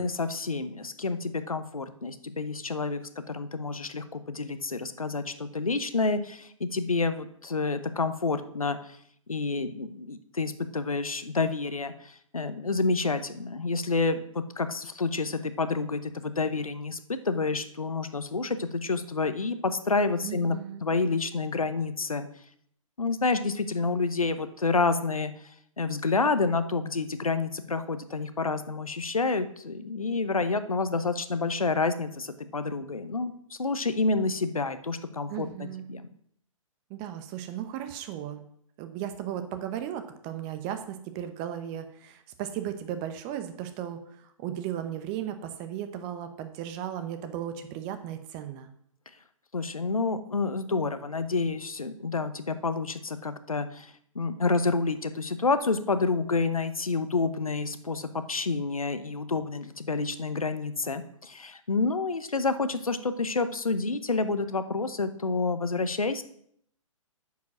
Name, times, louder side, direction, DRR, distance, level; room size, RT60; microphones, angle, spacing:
voice 1, 0.0-3.0 3.3-9.0 9.3-22.3 23.0-25.3 25.8-36.1 49.5-66.2, left 3 dB, 80° left, 11 dB, 0.9 m, -29 dB
voice 2, 20.2-20.8 35.3-35.9 36.9-38.4 38.8-44.0 44.4-48.7, right 10 dB, 25° right, 9 dB, 0.8 m, -36 dB
9.3 x 5.2 x 6.0 m, 0.68 s
figure-of-eight pair, 125°, 18 cm